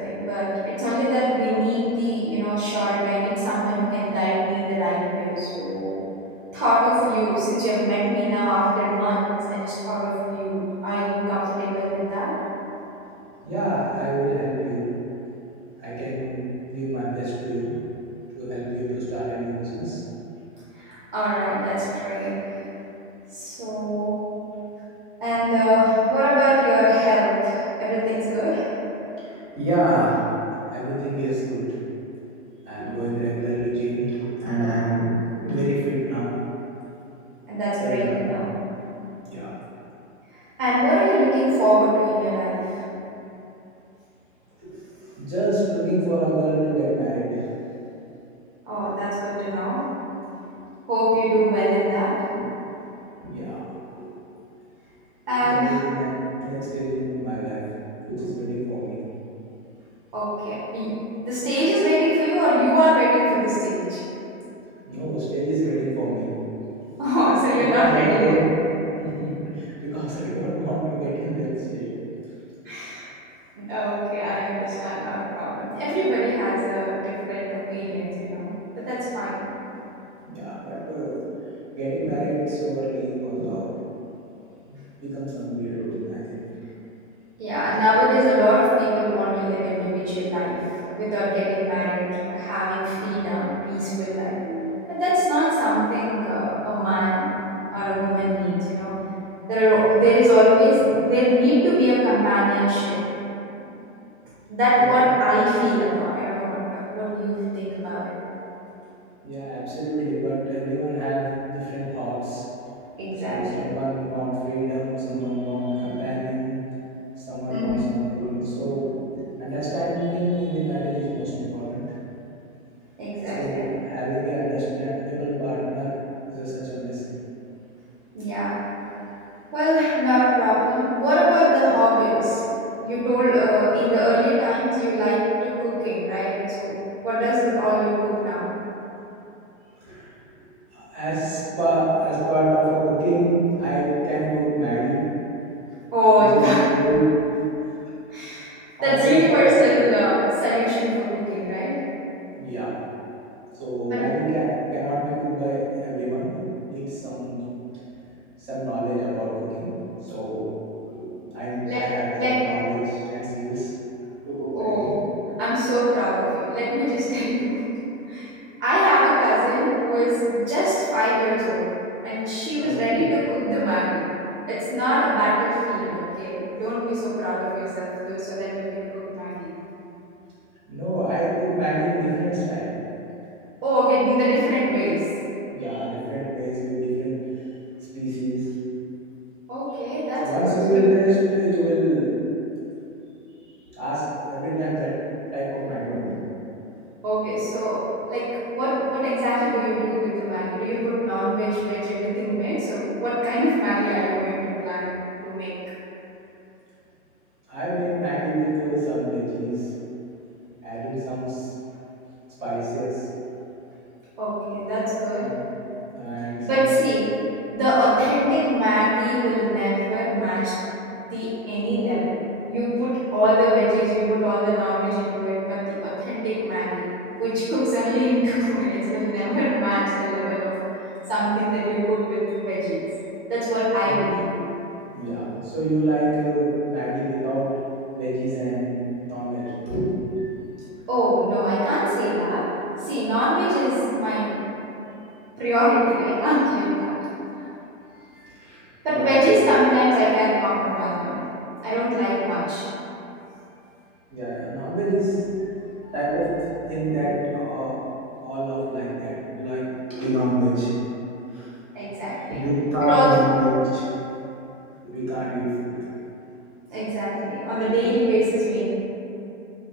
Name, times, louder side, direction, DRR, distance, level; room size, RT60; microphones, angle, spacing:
voice 1, 0.0-6.0 6.5-12.3 20.7-22.6 23.3-24.2 25.2-28.7 37.5-38.5 40.6-42.7 48.7-49.8 50.9-52.1 55.3-55.8 60.1-60.9 61.2-64.0 67.0-68.4 72.6-73.1 73.6-79.5 87.4-97.3 97.7-98.9 99.5-103.0 103.6-103.7 104.5-108.1 113.0-113.7 117.5-117.8 123.0-123.7 128.1-128.5 129.5-132.4 132.8-136.8 137.0-138.5 145.9-146.6 148.1-151.8 153.8-154.0 161.6-161.8 162.1-162.4 164.5-165.0 165.4-167.6 168.1-168.3 168.6-171.7 172.0-174.0 174.5-179.5 183.6-185.0 189.5-190.9 197.0-204.9 205.2-205.5 214.2-215.3 216.4-217.0 217.5-220.5 221.1-222.2 222.5-226.9 227.2-232.8 233.3-234.2 240.9-242.5 242.7-244.3 245.4-246.9 248.8-251.3 251.6-252.7 261.7-262.4 262.9-263.1 266.7-268.6, equal, 45° right, -10 dB, 0.6 m, -22 dB
voice 2, 13.4-14.9 15.8-17.8 18.3-20.0 29.2-30.3 30.7-31.6 32.6-35.1 35.3-36.3 37.8-38.2 39.2-39.5 45.2-47.4 52.3-52.5 53.2-53.6 53.9-54.1 55.3-56.1 56.4-57.6 58.1-59.0 64.9-66.3 67.5-68.5 68.9-71.9 80.2-81.2 81.7-83.7 84.7-86.4 104.8-105.1 109.2-112.4 113.2-116.6 117.2-121.8 123.2-125.9 126.3-127.2 139.8-140.1 140.7-145.1 146.2-147.0 148.8-149.4 152.4-152.9 153.6-156.4 156.7-157.4 158.4-159.7 160.0-160.4 160.8-163.7 164.2-164.9 172.6-173.0 180.7-182.8 185.5-187.2 187.9-188.5 190.2-192.2 193.8-194.9 195.3-196.2 207.5-209.7 210.6-211.5 212.4-213.1 215.2-215.4 215.9-216.8 233.8-234.0 234.9-237.5 237.9-238.8 239.1-240.3 247.9-249.2 254.1-257.7 258.2-259.6 259.9-260.7 261.3-261.5 262.3-263.9 264.8-265.7 267.6-267.8, right 1 dB, 15° right, -11 dB, 0.9 m, -26 dB
2.6 x 2.1 x 2.6 m, 2.8 s
hypercardioid pair, 125°, 40 cm